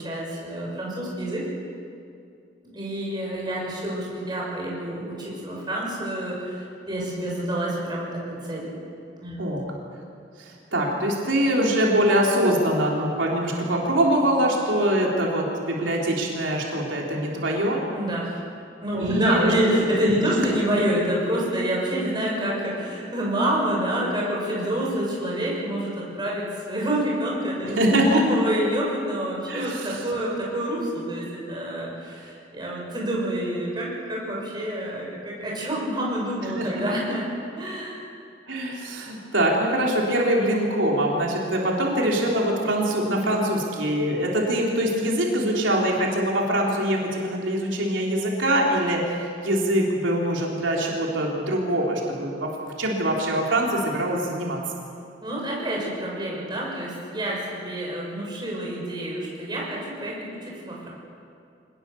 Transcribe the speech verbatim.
изучать, э, французский язык. И я решила, что я поеду учиться во Францию. Я себе задалась прям такой целью. О как. Так, то есть ты уже более осознанно, ну, по немножко попробовала, что это вот библиотечное что-то- это не твоё. Да. Ну да, И мне это не то, что не моё, это просто я вообще не знаю, как, э, мама, да, как вообще взрослый человек может отправить своего ребёнка, то есть незнакомого и неопытного вообще вот в такое в такое русло. То есть это я вот думаю, как как вообще, как о чём мама думала тогда? Так, ну хорошо, первый блин комом. Значит, э, потом ты решила вот францу на французский. Это ты, то есть, язык изучала и хотела во Францию ехать именно для изучения языка, или язык был нужен для чего-то другого, чтобы во ф чем ты вообще во Франции собиралась заниматься? Ну, опять же проблема, да. То есть я себе, э, внушила идею, что я хочу поехать учиться во Францию.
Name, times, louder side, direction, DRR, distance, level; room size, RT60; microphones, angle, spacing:
voice 1, 0.0-1.5 2.7-8.7 9.2-9.4 17.9-18.2 18.8-37.2 37.6-38.1 55.2-60.9, right 1 dB, 25° right, -3 dB, 6.8 m, -27 dB
voice 2, 10.4-17.8 19.0-19.8 20.4-20.5 27.8-28.2 29.5-30.0 36.6-36.7 38.5-49.2 49.4-52.5 52.8-54.6, right 1 dB, 90° right, -2 dB, 3.6 m, -23 dB
25.5 x 19.5 x 7.0 m, 2.5 s
head